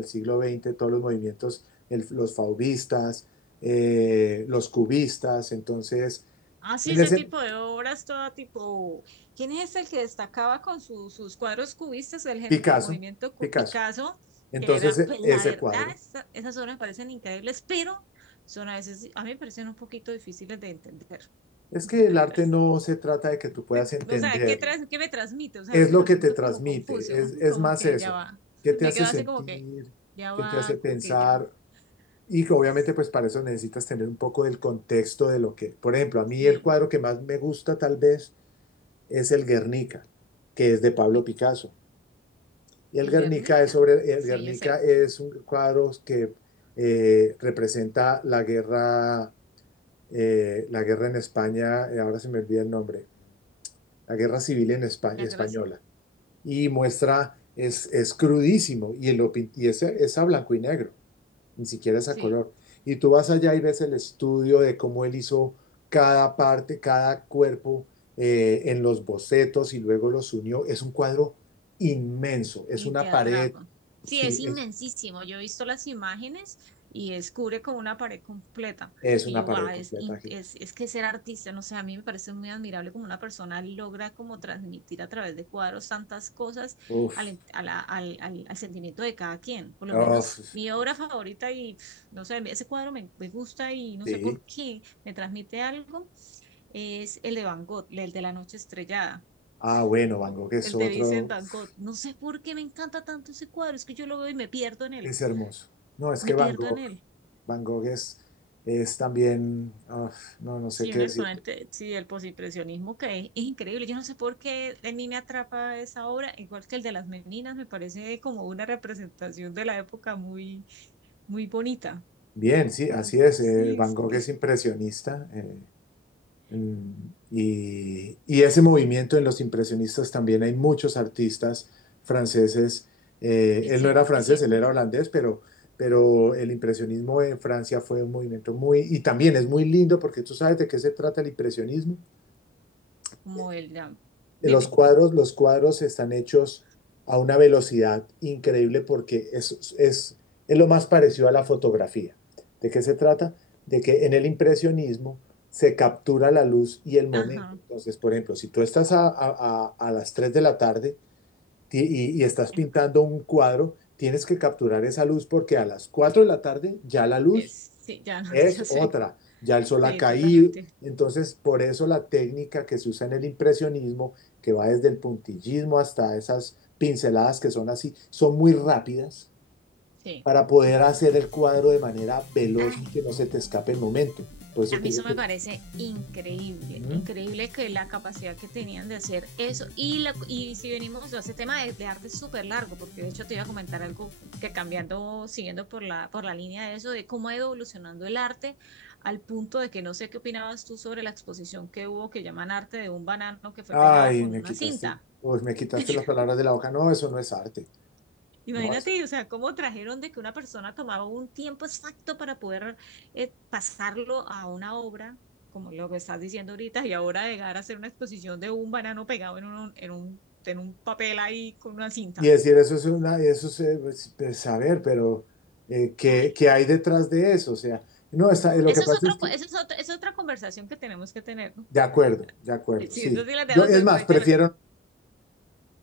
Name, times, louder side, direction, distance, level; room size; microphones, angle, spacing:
voice 1, 0.0-1.6 1.9-3.2 3.6-6.2 6.9-7.2 12.5-13.0 13.5-13.7 14.5-15.8 21.7-24.6 25.7-28.0 28.6-29.2 29.6-29.8 30.4-31.5 32.3-38.3 39.1-40.0 40.6-41.7 42.9-46.3 46.8-49.3 50.1-53.0 54.1-55.8 56.4-57.3 57.6-60.9 61.6-62.4 62.9-65.5 65.9-67.8 68.2-71.3 71.8-73.5 74.2-74.5 79.0-80.2 86.9-87.2 89.9-90.3 94.1-94.4 99.6-101.3 105.0-105.5 106.0-106.8 107.5-108.1 108.7-111.2 122.4-125.6 126.5-131.6 132.1-132.8 133.2-135.4 135.8-142.0 143.4-143.5 144.4-146.6 147.1-150.1 150.5-152.1 152.6-153.3 153.7-155.2 155.6-157.4 157.7-161.0 161.7-163.7 164.0-167.5 168.3-169.1 169.4-170.6 170.8-174.1 174.5-176.5 176.8-179.2 180.3-184.2 184.6-185.2 186.8-187.1 203.7-204.9 205.2-207.6 208.6-208.8 222.2-225.2 225.7-227.8 228.1-229.1 231.7-233.2 233.5-234.5, left 3 dB, 50° left, 0.4 m, -22 dB
voice 2, 6.6-14.1 14.6-21.3 21.8-21.9 23.7-28.4 28.7-29.6 30.2-31.4 36.4-36.7 43.0-43.8 44.3-45.1 55.2-55.5 62.2-62.3 72.8-73.7 74.1-76.5 76.9-78.9 79.3-96.1 96.7-99.2 100.6-105.1 106.2-107.0 110.7-120.9 121.3-122.0 122.9-123.1 123.6-124.2 133.6-133.9 134.3-134.4 143.3-144.0 144.4-144.7 157.1-157.6 162.5-162.7 167.3-167.5 167.9-168.9 169.8-170.7 180.0-180.2 182.6-182.9 184.7-194.1 194.4-205.0 205.8-206.1 208.5-215.2 215.5-220.2 220.4-222.3 226.1-226.3 228.4-231.7 232.8-234.3, right 5 dB, 80° right, 0.5 m, -33 dB
sound 1, 180.7-195.2, left 1 dB, 85° left, 0.9 m, -42 dB
4.4 x 2.9 x 2.6 m
head